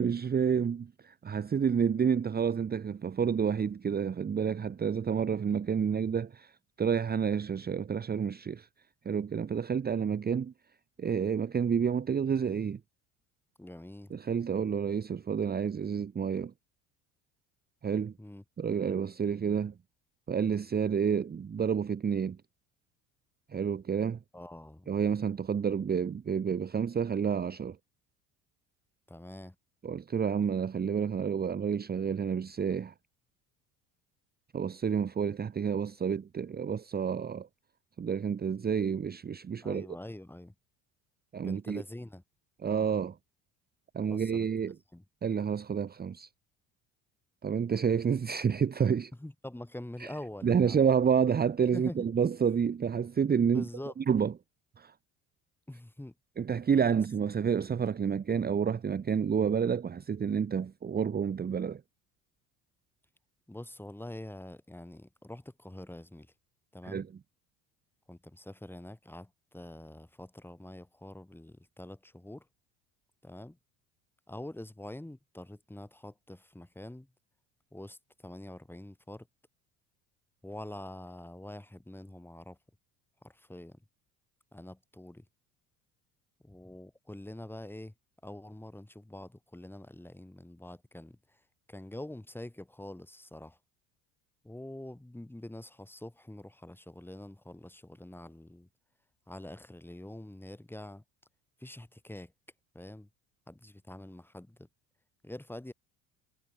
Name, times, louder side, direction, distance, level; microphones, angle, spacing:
voice 1, 0.0-6.5 6.8-8.7 9.0-10.5 11.0-12.8 14.1-16.5 17.8-18.1 18.6-19.7 20.3-22.4 23.5-24.2 24.9-27.8 29.8-32.9 34.5-37.5 38.0-39.9 41.3-41.8 42.6-43.2 43.9-44.7 45.2-46.3 47.4-49.1 50.0-50.1 50.4-53.6 54.0-54.3 54.8-54.9 56.4-61.8 66.8-67.1, right 7 dB, 25° right, 1.0 m, -29 dB
voice 2, 13.6-14.1 18.2-18.4 24.3-24.9 29.1-29.6 39.6-40.5 41.4-42.2 44.1-44.5 44.9-45.0 49.2-50.8 51.7-52.1 53.5-53.9 55.7-56.1 63.5-66.3 66.7-67.1 68.1-72.5 73.2-73.6 74.3-77.1 77.7-79.3 80.4-82.6 83.2-83.8 84.5-85.2 86.4-87.9 88.2-91.4 91.7-93.6 94.4-98.7 99.3-101.0 101.6-102.3 102.7-103.1 103.5-104.7 105.2-105.7, left 1 dB, 5° left, 3.7 m, -45 dB
supercardioid pair, 80°, 38 cm